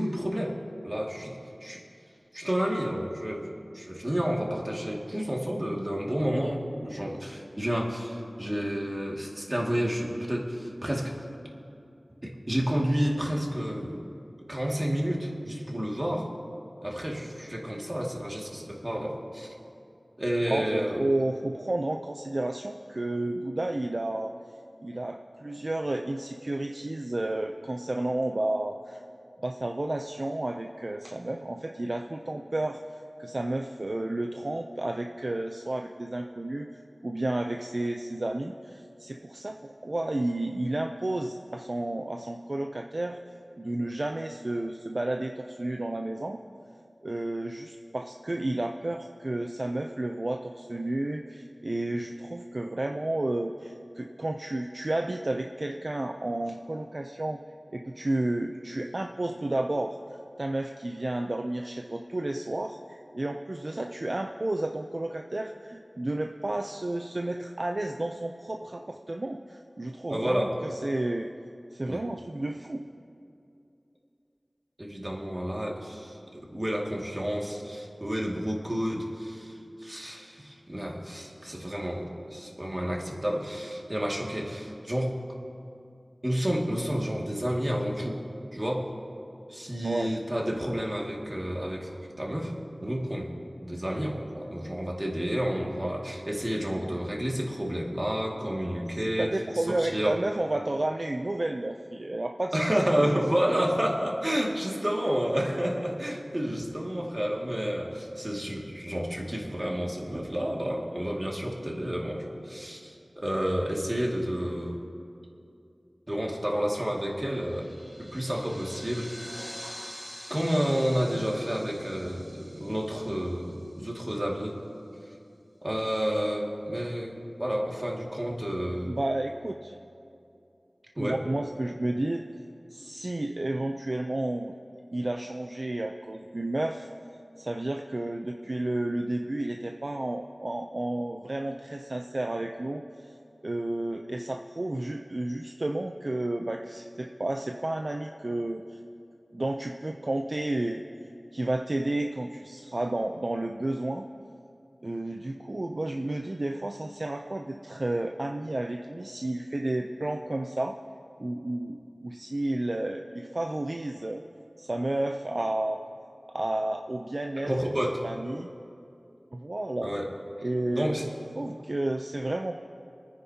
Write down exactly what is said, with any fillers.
le problème. Là, je suis, je suis, je suis ton ami. Là. Je, je, je vais finir, on va partager tous ensemble d'un bon moment. Genre, je viens, j'ai- c'était un voyage peut-être presque. J'ai conduit presque quarante-cinq minutes juste pour le voir. Après, je je fais comme ça, ça va, je ne serait pas. En fait, Et faut, faut prendre en considération que Bouddha, il a, il a plusieurs insecurities euh, concernant bah, bah, sa relation avec euh, sa meuf. En fait, il a tout le temps peur que sa meuf euh, le trompe avec euh, soit avec des inconnus ou bien avec ses, ses amis. C'est pour ça pourquoi il, il impose à son, à son colocataire de ne jamais se, se balader torse nu dans la maison euh, juste parce qu'il a peur que sa meuf le voit torse nu. Et je trouve que vraiment, euh, que quand tu, tu habites avec quelqu'un en colocation et que tu, tu imposes tout d'abord ta meuf qui vient dormir chez toi tous les soirs, et en plus de ça, tu imposes à ton colocataire de ne pas se, se mettre à l'aise dans son propre appartement. Je trouve ben vraiment que voilà. c'est, c'est vraiment un truc de fou. Évidemment, là, où est la confiance? Où est le bro code? Là, c'est vraiment, c'est vraiment inacceptable. Et elle m'a choqué. Genre, nous sommes, nous sommes genre des amis avant tout, tu vois? Ouais. Si t'as des problèmes avec, euh, avec, avec ta meuf, nous, comme des amis, on va, genre, on va t'aider, on va essayer genre, de régler ces problèmes-là, Si tu as communiquer, des problèmes avec ta sortir. meuf, on va t'en ramener une nouvelle meuf. Il n'y a pas de souci. Voilà, justement, justement, frère. Mais c'est sûr, genre, tu kiffes vraiment cette meuf-là, bah, on va bien sûr t'aider. Bon, euh, essayer de, de, de rendre ta relation avec elle euh, le plus sympa possible, comme euh, on a déjà fait avec euh, notre euh, autres amis. Euh, mais voilà, en fin du compte, euh, Bah écoute, moi, moi, ouais, ce que je me dis, si éventuellement il a changé à cause d'une meuf, ça veut dire que depuis le, le début, il n'était pas en, en- en vraiment très sincère avec nous. Euh, et ça prouve ju- justement que, bah, que c'était pas, c'est pas un ami que, dont tu peux compter et qui va t'aider quand tu seras dans, dans le besoin. Euh, du coup, moi, je me dis des fois, ça sert à quoi d'être euh, ami avec lui s'il fait des plans comme ça ou, ou, ou s'il euh, il favorise sa meuf à, à- au bien-être contre de pote. cet ami. Voilà. Ouais. Et Donc, je trouve que c'est vraiment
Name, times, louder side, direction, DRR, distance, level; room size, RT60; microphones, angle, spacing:
voice 1, 0.0-1.8 2.3-3.5 3.7-11.1 12.2-14.0 14.5-16.3 16.8-19.5 20.2-21.0 70.1-70.5 71.9-72.0 74.8-85.2 86.2-88.2 88.5-88.9 89.5-93.3 93.6-99.4 99.7-100.2 102.5-114.8 116.1-117.7 118.0-119.1 119.4-119.6 120.3-124.6 125.6-129.0 131.0-131.2 167.4-168.1 169.8-170.1 170.7-171.0, equal, 30° right, -2 dB, 2.2 m, -30 dB
voice 2, 20.5-24.3 24.8-29.0 29.4-32.8 33.2-36.7 37.0-43.2 43.6-46.4 47.0-57.4 57.7-60.0 60.4-71.3 71.7-72.8 89.8-90.1 98.9-102.7 103.0-103.7 128.8-129.8 131.0-132.4 132.7-134.5 134.9-136.9 137.4-142.8 143.4-148.8 149.3-150.8 151.3-154.0 154.8-160.8 161.2-164.2 164.6-165.8 166.3-167.5 168.0-168.5 169.3-169.9 170.4-171.1 171.4-172.5, right 1 dB, 55° right, 3 dB, 0.5 m, -31 dB
sound 1, 117.1-124.0, equal, 5° right, 2.9 m, -46 dB
29.0 x 9.7 x 2.9 m, 2.6 s
wide cardioid pair, 45°, 0 cm